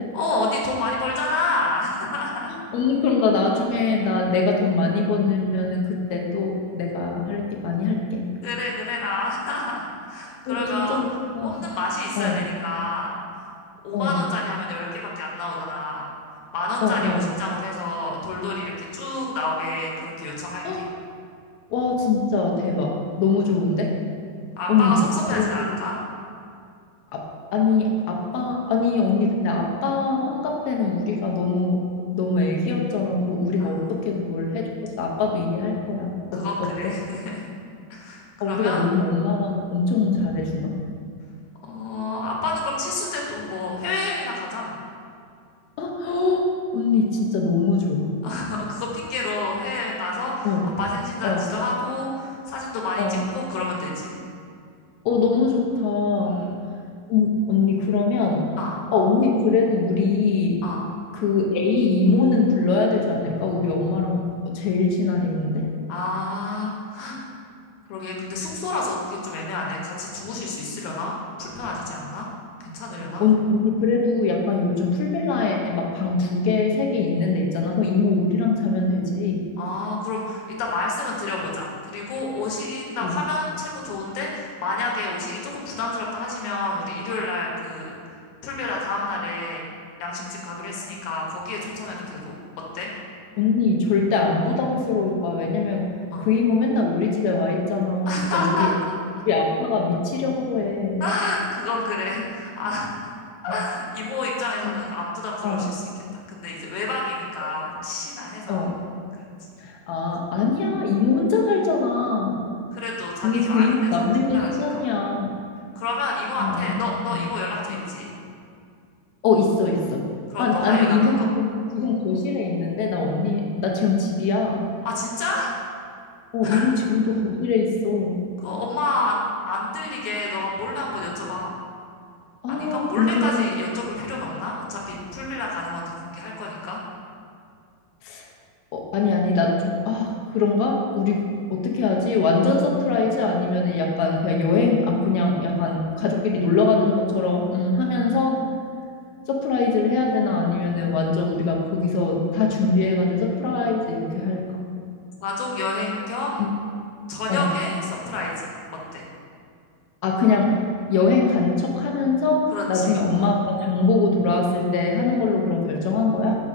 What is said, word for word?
어, 언니 돈 많이 벌잖아. 언니 그럼 나 나중에 나 내가 돈 많이 버면은 그때 또 내가 할 게 많이 할게. 그래, 그래라. 오 진짜 그러면 웃기다. 뽑는 맛이 있어야 어, 되니까 오만 어, 원짜리 하면 열 개밖에 안 나오잖아. 만 어, 원짜리 어. 오십 장을 해서 돌돌이 이렇게 쭉 나오게 그렇게 요청할게. 어? 와 진짜 대박. 너무 좋은데? 아빠가 언니 섭섭해하진 그럼 않을까? 아, 아니 아빠 아니 언니 근데 아빠 환갑 때는 우리가 너무 너무 애기였잖아. 그럼 우리가 어떻게 그걸 해주겠어? 아빠도 이해할 거야. 그건 그래. 어떡해? 아, 우리가 그러면 너무 엄마가 엄청 잘해주나? 어, 아빠는 그럼 칠수 때도 뭐 해외여행이나 가자. 언니 진짜 너무 좋아. 그거 핑계로 해외여행 가서 어, 아빠 생신날 어, 지정하고 사진도 많이 어, 찍고 그러면 되지. 어, 너무 좋다. 음. 음, 언니 그러면 아, 어, 언니 그래도 우리 아, 그 A 이모는 불러야 되지 않을까? 우리 엄마랑 제일 친한 이모인데? 아. 그러게 근데 숙소라서 그게 좀 애매하네. 같이 주무실 수 있으려나? 불편하시지 않나? 어, 괜찮으려나? 언니 그래도 약간 요즘 풀빌라에 막 방 두 개, 세 개 있는 데 있잖아. 그럼 이모 우리랑 자면 되지. 아, 그럼 일단 말씀을 드려보자. 그리고 오시긴다고 응. 하면 최고 좋은데 만약에 오시기 조금 부담스럽다 하시면 우리 일요일 날 그 풀빌라 다음 날에 양식집 가기로 했으니까 거기에 초청해도 되고 어때? 언니 절대 안 부담스러울 거야. 왜냐면 그 이모 맨날 우리 집에 와 있잖아. 진짜 우리 우리 아빠가 미치려고 해. 그건 그래. 아, 이모 입장에서는 안 부담스러우실 어, 수 있겠다. 근데 이제 외박이니까 혹시나 어. 해서 그렇지. 아, 아니야. 이모 혼자 살잖아. 그래도 자기 언니 그 이모 결혼인데 좀 남는 게 불편하니까. 희선이야. 그러면 이모한테 아, 너, 너 이모 연락처 있지? 어, 있어, 있어. 아, 그럼 너가 아니, 이모가 연락해봐. 그- 지금 거실에 있는데, 나 언니, 나 지금 집이야. 아, 진짜? 어, 이모 지금도 거실에 있어. 그 엄마 안 들리게 너 몰래 한번 여쭤봐. 아, 아니, 그러니까 몰래까지 언니. 여쭤볼 필요는 없나? 어차피 풀빌라 가는 건데 그렇게 할 거니까. 어, 아니, 아니, 나 좀, 아, 그런가? 우리 어떻게 하지? 완전 서프라이즈 아니면은 약간 그냥 여행, 아, 그냥 약간 가족끼리 놀러 가는 것처럼 음, 하면서 서프라이즈를 해야 되나? 아니면은 완전 우리가 거기서 다 준비해가지고 서프라이즈 이렇게 할까? 가족 여행 음, 겸 어. 저녁에 서프라이즈. 어때? 아, 그냥 여행 간 척 하면서 나중에 그렇지. 엄마 아빠 장 보고 돌아왔을 때 하는 걸로 그럼 결정한 거야?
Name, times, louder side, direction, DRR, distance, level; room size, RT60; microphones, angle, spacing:
voice 1, 0.1-2.6 8.4-11.0 11.4-13.1 13.8-16.1 16.5-20.6 24.6-26.0 33.6-33.8 36.3-37.5 37.9-38.8 41.7-44.7 48.2-54.2 56.2-56.5 58.6-58.7 60.6-60.8 65.9-67.2 67.9-72.3 72.6-73.2 79.6-88.0 88.4-89.6 90.0-92.4 92.7-92.9 96.1-96.3 98.1-98.7 101.0-103.1 103.4-105.8 106.3-108.8 109.2-109.3 112.7-114.1 114.3-114.5 115.8-118.1 120.3-121.3 124.9-125.5 126.4-126.7 128.4-131.5 132.5-136.8 155.2-156.4 157.1-158.5 158.9-159.1 162.5-163.0, left 3 dB, 70° left, -1 dB, 2.1 m, -29 dB
voice 2, 2.7-8.3 10.5-11.6 12.2-12.5 13.9-14.3 16.8-17.2 20.6-20.8 21.7-23.9 24.7-25.0 25.3-25.8 27.1-27.2 27.5-31.8 32.1-36.9 38.4-40.7 45.8-46.5 46.7-48.1 50.4-50.7 51.2-51.4 53.0-53.2 55.1-56.4 57.1-58.5 58.9-60.6 61.1-65.7 73.2-79.4 83.0-83.2 93.4-95.9 96.2-98.7 99.2-101.0 103.5-103.6 104.6-104.7 105.4-105.7 108.5-108.8 109.6-112.4 113.2-115.4 116.4-116.7 117.1-117.3 117.7-117.8 119.2-120.1 120.4-121.5 121.7-124.6 126.3-128.3 132.4-133.6 138.0-138.3 138.7-141.2 141.5-148.4 149.3-154.4 156.4-156.5 157.3-157.5 160.0-160.7 160.9-166.4, left 4 dB, 90° left, 0 dB, 1.6 m, -22 dB
6.0 x 5.9 x 4.1 m, 2.3 s
omnidirectional pair, 4.1 m